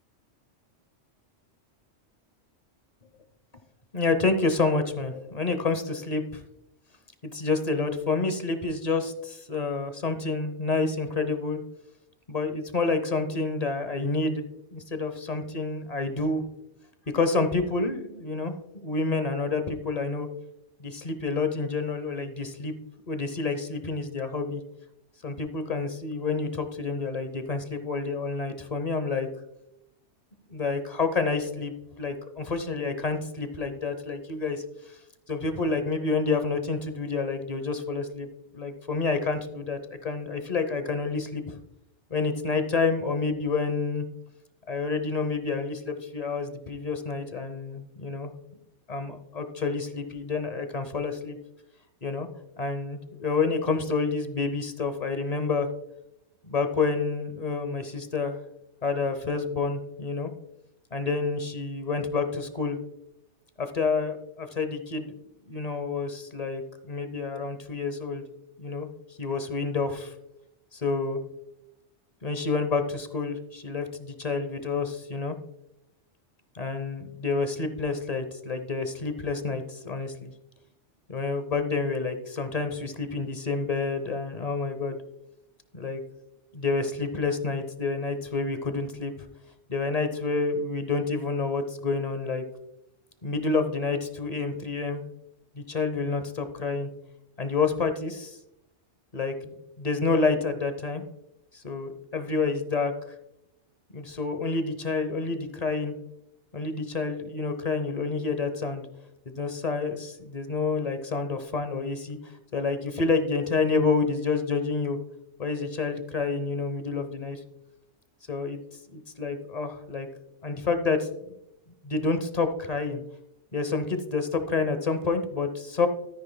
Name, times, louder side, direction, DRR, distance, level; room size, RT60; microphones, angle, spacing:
voice 1, 3.9-6.4 7.2-11.6 12.3-14.4 14.7-16.4 17.1-20.3 20.8-22.7 23.1-24.6 25.2-29.3 30.5-34.6 35.3-38.3 38.5-41.6 42.1-44.1 44.7-48.3 48.9-51.4 52.0-52.3 52.6-55.7 56.4-58.4 58.8-60.3 60.9-62.8 63.6-65.1 65.5-68.3 68.6-68.9 69.2-70.1 70.7-71.2 72.2-75.4 76.5-80.3 81.1-85.0 85.7-86.0 86.5-89.1 89.7-92.4 93.2-95.0 95.5-96.9 97.4-98.4 99.1-101.0 101.5-102.9 103.9-106.0 106.5-108.9 109.3-112.2 112.5-115.0 115.4-117.4 118.3-118.6 118.9-120.1 120.4-121.3 121.8-123.0 123.5-125.9, left 4 dB, 35° left, 8 dB, 0.9 m, -28 dB
13.5 x 9.8 x 2.2 m, 0.85 s
omnidirectional pair, 1.2 m